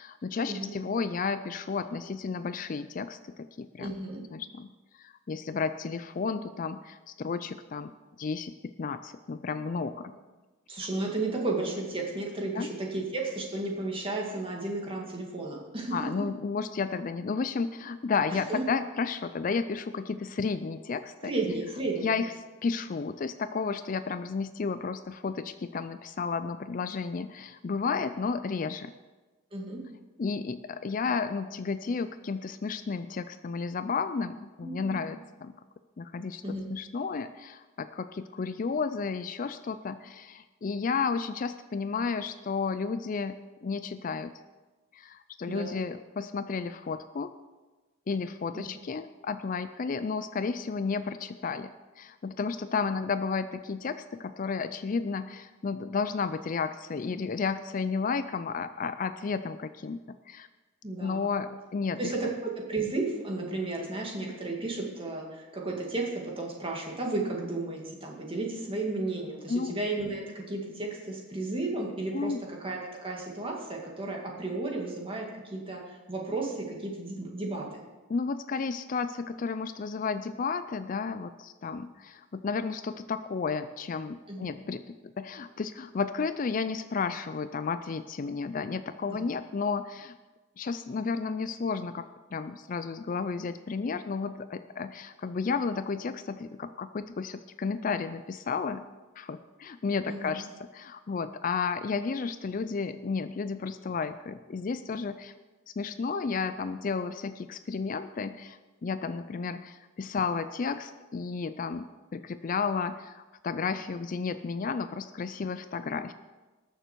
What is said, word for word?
Но чаще Мгм. всего я пишу относительно большие тексты, такие прям, Мгм. знаешь, там, если брать телефон, то там строчек там десять пятнадцать, ну прям много. Слушай, ну это не такой большой текст. Некоторые Да? пишут такие тексты, что не помещаются на один экран телефона. А, ну, может, я тогда не... Ну, в общем, да, я тогда, хорошо, тогда я пишу какие-то средние тексты, Средние, я средние. их с- пишу, то есть такого, что я прям разместила просто фоточки и там написала одно предложение, бывает, но реже. Мгм. И, и, э, я, ну, тяготею к каким-то смешным текстам или забавным. Ну, мне нравится там какое-то находить что-то Мгм. смешное, а, какие-то курьезы, еще что-то. И я очень часто понимаю, что люди не читают, что Да. люди посмотрели фотку или Мгм. фоточки, отлайкали, но, скорее всего, не прочитали. Ну, потому что там иногда бывают такие тексты, которые, очевидно, ну, д- должна быть реакция. И ре- реакция не лайком, а, а ответом каким-то. Да. Но нет, То есть их... это какой-то призыв, а, например, знаешь, некоторые пишут, э, какой-то текст, а потом спрашивают: "А вы как думаете?" Там: "Поделитесь своим мнением". То есть у Ну, тебя именно это какие-то тексты с призывом или м, просто какая-то такая ситуация, которая априори вызывает какие-то вопросы и какие-то деб дебаты? ну вот скорее ситуация, которая может вызывать дебаты, да, вот там, вот, наверное, что-то такое, чем... Нет, Мгм. при- п- п- то есть в открытую я не спрашиваю, там, ответьте мне, да, нет, такого Да. нет, но сейчас, наверное, мне сложно как-то прям сразу из головы взять пример, но вот, э, э, как бы я бы на такой текст отве как какой-то бы все таки комментарий написала, вот, мне так Мгм. кажется. Вот, а я вижу, что люди нет, люди просто лайкают. И здесь тоже смешно, я там делала всякие эксперименты. Я там, например, писала текст и там прикрепляла фотографию, где нет меня, но просто красивая фотография.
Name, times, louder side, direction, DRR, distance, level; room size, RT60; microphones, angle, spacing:
voice 1, 0.0-3.9 4.3-4.7 5.0-7.9 8.2-10.1 10.8-10.9 12.5-12.7 15.9-21.3 22.0-22.3 22.6-28.9 30.2-35.5 36.0-44.3 44.9-47.3 48.1-60.5 61.0-62.1 69.5-69.7 72.1-72.4 78.1-90.2 90.6-92.0 92.3-98.8 99.2-100.5 100.7-105.3 105.8-116.1, left 5 dB, 40° left, 12 dB, 0.4 m, -32 dB
voice 2, 3.8-4.2 10.7-16.0 18.3-18.6 21.2-22.2 29.5-29.8 34.6-35.0 36.4-36.7 45.5-45.7 48.5-48.7 60.8-61.3 62.0-77.8 84.3-84.5 89.1-89.3 100.1-100.4, right 2 dB, 25° right, -1 dB, 2.2 m, -33 dB
20.0 x 6.8 x 4.6 m, 1.2 s
head